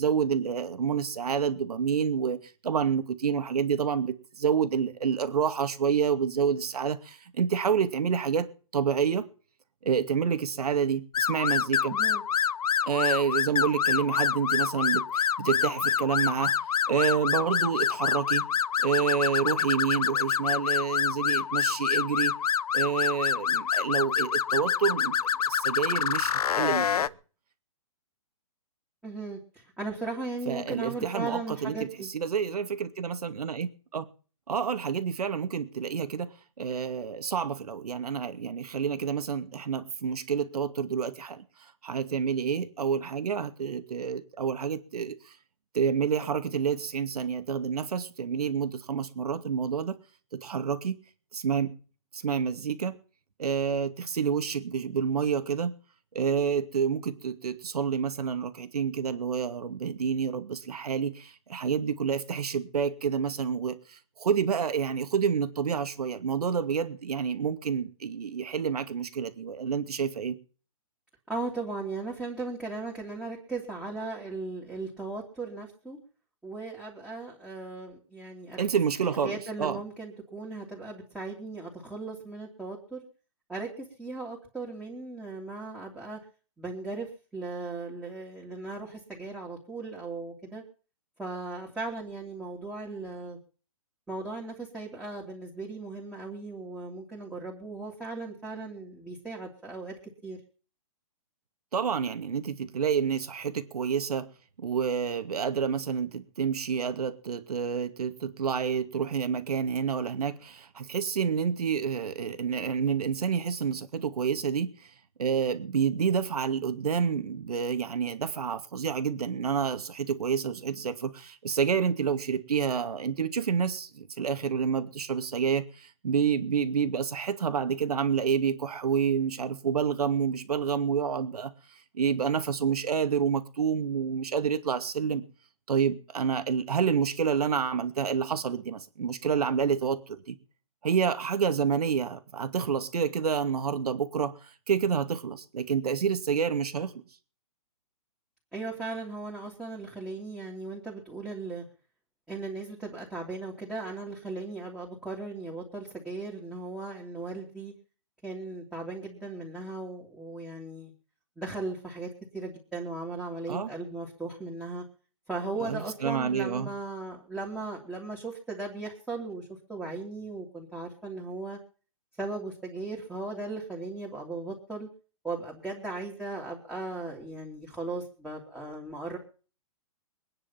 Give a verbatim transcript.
بتزوّد ال هرمون السعادة الدوبامين، وطبعًا النيكوتين والحاجات دي طبعًا بتزوّد ال ال الراحة شوية وبتزوّد السعادة. أنتِ حاولي تعملي حاجات طبيعية آآ تعمل لِك السعادة دي، اسمعي مزيكا، اهم. آآ زي ما باقول لِك كلّمي حد أنتِ مثلًا بت بترتاحي في الكلام معاه، آآ برضه اتحرّكي، آآ روحي يمين، روحي شمال، آه، انزلي اتمشّي، اجري، آآ لو أ التوتر السجاير مش هتقلل من اهم. أنا بصراحة يعني ممكن أعمل فالارتياح فعلًا المؤقت اللي أنتِ الحاجات دي. بتحسّيه ده زي زي فكرة كده مثلًا أنا إيه آه، آه، آه، الحاجات دي فعلًا ممكن تلاقيها كده آآ صعبة في الأول، يعني أنا يعني خلّينا كده مثلًا إحنا في مشكلة توتُّر دلوقتي حالًا، هتعملي إيه؟ أول حاجة هت ت أول حاجة ت تعملي حركة اللي هي تسعين ثانية، تاخدي النَفَس وتعمليه لمدة خمس مرات الموضوع ده، تتحرّكي، تسمعي تسمعي مزيكا، آآ تغسلي وشِّك بش بالمَيّة كده، آآ ت ممكن ت ت تصلّي مثلًا ركعتين كده اللي هو يا رب اهديني، يا رب اصلح حالي، الحاجات دي كلّها. افتحي الشباك كده مثلًا وخُدي بقى يعني خُدي من الطبيعة شوية، الموضوع ده بجد يعني ممكن ي يحل معاكِ المشكلة دي والّا أنتِ شايفة إيه؟ آه طبعًا، يعني أنا فهمت من كلامك إن أنا أركّز على ال التوتر نفسه، وأبقى آآ يعني انسي أركّز في المشكلة الحاجات خالص، اللي آه. ممكن تكون هتبقى بتساعدني إني أتخلّص من التوتر، أركّز فيها أكتر من ما أبقى بانجرف ل ل لإن أنا أروح السجاير على طول أو كده. ففعلًا يعني موضوع ال موضوع النَفَس هيبقى بالنسبة لي مهم أوي، وممكن أجرّبه، وهو فعلًا، فعلًا بيساعد في أوقات كتير. طبعًا، يعني إن أنتِ ت تلاقي إن صحتِك كويسة، وب قادرة مثلًا ت تمشي، قادرة ت ت ت تطلعي تروحي مكان هنا والّا هناك، هتحسي إن أنتِ آآ إن إن الإنسان يحس إن صحته كويسة دي آآ بيدّيه دفعة لقدّام ب يعني دفعة فظيعة جدًا، إن أنا صحتي كويسة وصحتي زي الفل. السجاير أنتِ لو شربتيها أنتِ بتشوفي الناس في الآخر لمّا بتشرب السجاير بي بي بيبقى صحتها بعد كده عاملة إيه، بيكح ومش عارف وبلغم ومش بلغم، ويقعد بقى يبقى نَفَسه مش قادر ومكتوم ومش قادر يطلع السلِّم. طيب أنا ال هل المشكلة اللي أنا عملتها اللي حصلت دي مثلًا، المشكلة اللي عاملة لي توتُّر دي، هي حاجة زمنية هتخلص كده، كده النهارده، بُكرة، كده، كده هتخلص، لكن تأثير السجاير مش هيخلص. أيوه فعلًا، هو أنا أصلًا اللي خلّاني يعني وأنت بتقول ال إن الناس بتبقى تعبانة وكده، أنا اللي خلّاني أبقى باقرر إني أبطّل سجاير إن هو إن والدي كان تعبان جدًا منها، و ويعني دخل في حاجات كتيرة جدًا وعمل عملية آه، قلب مفتوح منها. فهو ألف ده سلامة أصلًا عليه آه. لمّا لمّا لمّا شُفت ده بيحصل وشُفته بعيني وكنت عارفة إن هو سببه السجاير، فهو ده اللي خلّاني أبقى بابطّل، وأبقى بجد عايزة أبقى يعني خلاص بابقى مقر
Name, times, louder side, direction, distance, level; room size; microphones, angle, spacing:
voice 1, 0.0-9.3 9.8-12.0 12.8-16.5 16.9-18.4 18.8-22.3 22.7-25.2 25.5-27.1 30.5-34.1 34.5-36.3 36.6-41.4 41.8-45.3 45.7-50.0 50.3-51.0 51.3-51.7 52.1-52.9 53.4-55.7 56.1-70.4 78.6-79.8 101.7-104.3 104.6-114.7 115.2-131.5 131.9-135.2 135.7-140.4 140.8-144.3 144.7-146.9 163.5-163.7 165.6-166.7, right 7 dB, 80° right, 2.4 m, -28 dB
sound 1, 11.1-27.1, left 8 dB, 75° left, 0.9 m, -27 dB
voice 2, 11.9-12.2 29.0-32.1 71.3-76.0 76.4-78.6 79.0-83.0 83.5-86.2 86.6-90.6 91.2-93.4 94.1-99.9 100.2-100.4 148.5-151.6 152.3-157.7 158.2-160.9 161.4-164.8 165.3-171.6 172.2-174.9 175.2-179.2, right 3 dB, 5° right, 3.0 m, -37 dB
23.0 x 9.9 x 5.9 m
hypercardioid pair, 160°, 19 cm